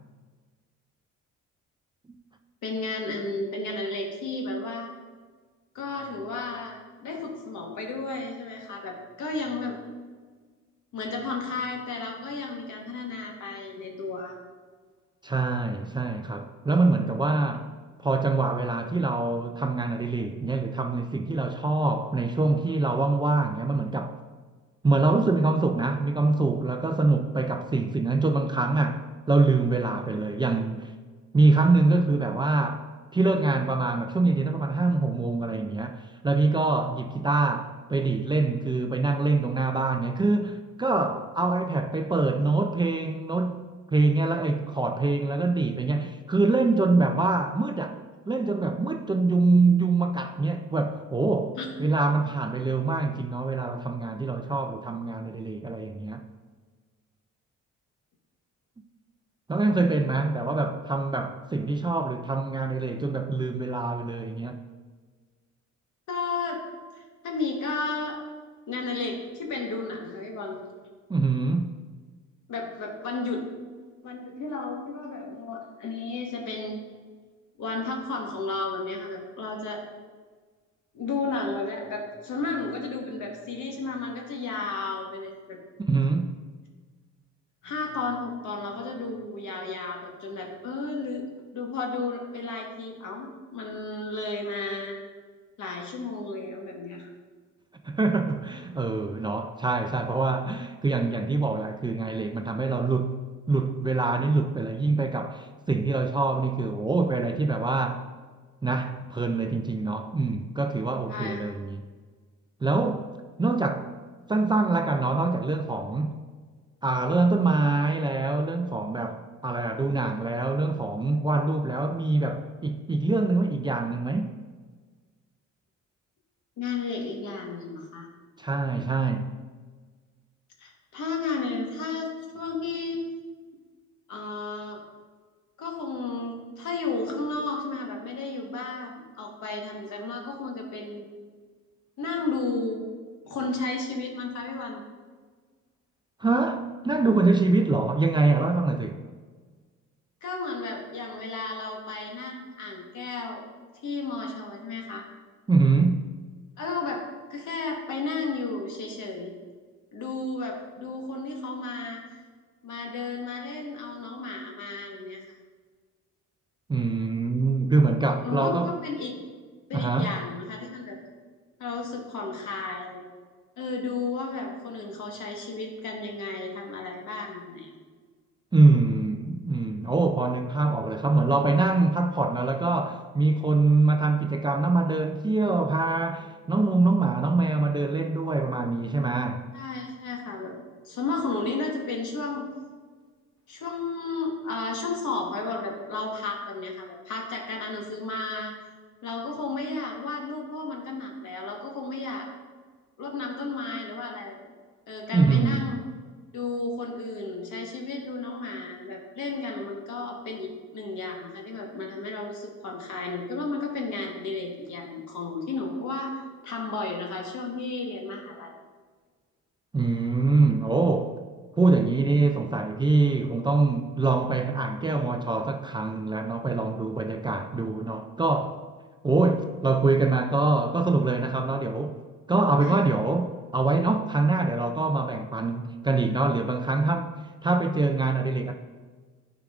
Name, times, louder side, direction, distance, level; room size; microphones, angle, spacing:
voice 1, 2.6-4.9 5.7-9.7 10.9-14.4 51.5-51.7 66.1-66.6 66.9-68.2 68.7-70.6 72.5-73.4 74.0-76.8 77.6-79.8 80.9-85.6 87.6-91.2 91.5-95.0 95.6-97.1 111.1-111.4 126.6-128.1 130.6-133.0 134.1-134.8 135.6-141.1 142.0-142.8 143.3-144.8 150.2-153.4 153.8-155.1 156.6-157.0 157.3-159.3 159.9-162.0 162.6-165.2 168.1-169.1 169.7-171.0 171.6-173.0 173.6-177.7 189.5-190.6 190.8-192.5 193.5-198.5 199.0-202.3 203.0-204.4 204.9-205.8 206.3-218.5 232.6-232.8, left 3 dB, 75° left, 1.4 m, -33 dB
voice 2, 15.2-17.7 18.0-24.2 24.8-30.9 31.3-32.8 33.1-48.0 48.3-56.3 59.5-64.6 71.1-71.8 85.9-86.4 97.8-108.1 108.6-111.9 112.6-113.1 113.4-113.9 114.3-116.2 116.8-124.4 128.4-129.4 146.2-149.0 155.5-156.2 166.7-168.8 169.7-170.2 178.5-189.5 205.1-205.8 219.7-221.2 221.6-228.6 229.0-232.0 232.3-237.1 237.4-238.5, right 3 dB, 15° right, 0.3 m, -24 dB
10.5 x 4.8 x 2.5 m
cardioid pair, 110°, 30 cm